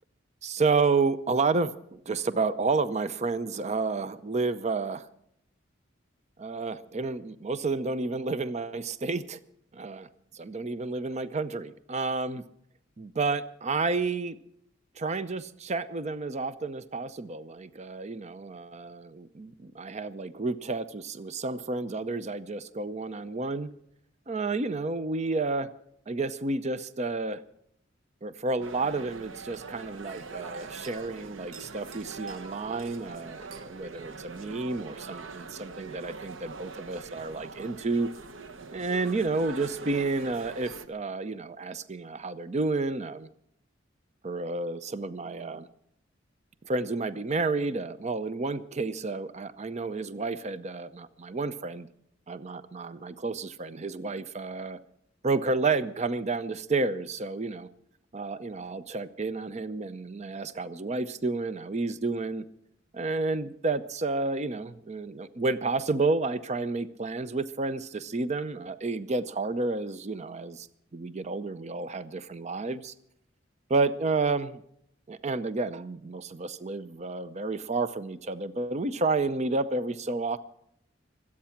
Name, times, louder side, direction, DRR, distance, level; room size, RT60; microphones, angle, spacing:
voice 1, 0.4-5.1 6.4-9.4 9.7-10.1 10.3-12.4 13.0-14.4 15.0-23.7 24.3-25.7 26.1-27.4 28.2-38.1 38.7-43.3 44.2-45.7 46.6-51.9 52.3-54.8 55.2-57.7 58.1-62.4 62.9-70.7 70.9-72.9 73.7-74.6 75.1-80.4, right 3 dB, 35° right, 14 dB, 0.6 m, -30 dB
sound 1, 28.6-40.9, right 4 dB, 90° right, 1.0 m, -43 dB
23.5 x 8.7 x 5.8 m, 0.72 s
head